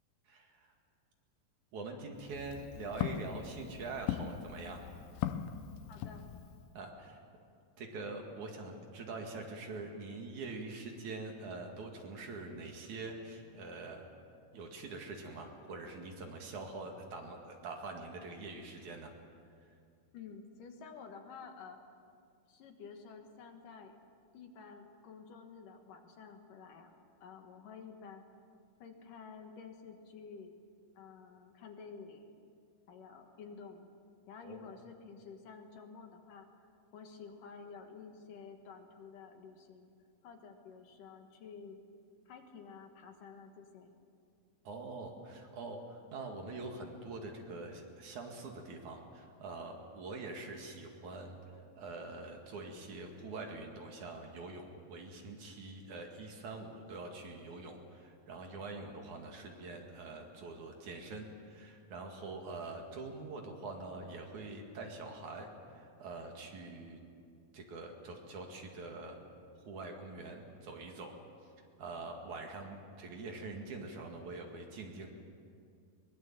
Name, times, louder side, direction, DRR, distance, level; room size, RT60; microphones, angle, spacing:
voice 1, 0.3-0.7 1.7-4.9 6.7-7.2 7.8-14.1 14.5-19.1 34.4-34.6 44.6-51.4 51.8-67.0 67.5-69.2 69.7-71.1 71.8-75.1, right 3 dB, 60° right, 2 dB, 3.3 m, -44 dB
Walk footsteps, 2.2-6.7, left 10 dB, 85° left, 2.5 m, -40 dB
voice 2, 5.9-6.2 20.1-21.8 22.5-24.0 24.3-26.9 27.2-28.2 28.8-30.5 31.0-32.3 32.9-33.9 34.3-36.5 36.9-39.9 40.2-41.8 42.3-43.9, left 5 dB, 70° left, 4 dB, 3.0 m, -51 dB
23.0 x 21.0 x 7.5 m, 2.4 s
omnidirectional pair, 4.1 m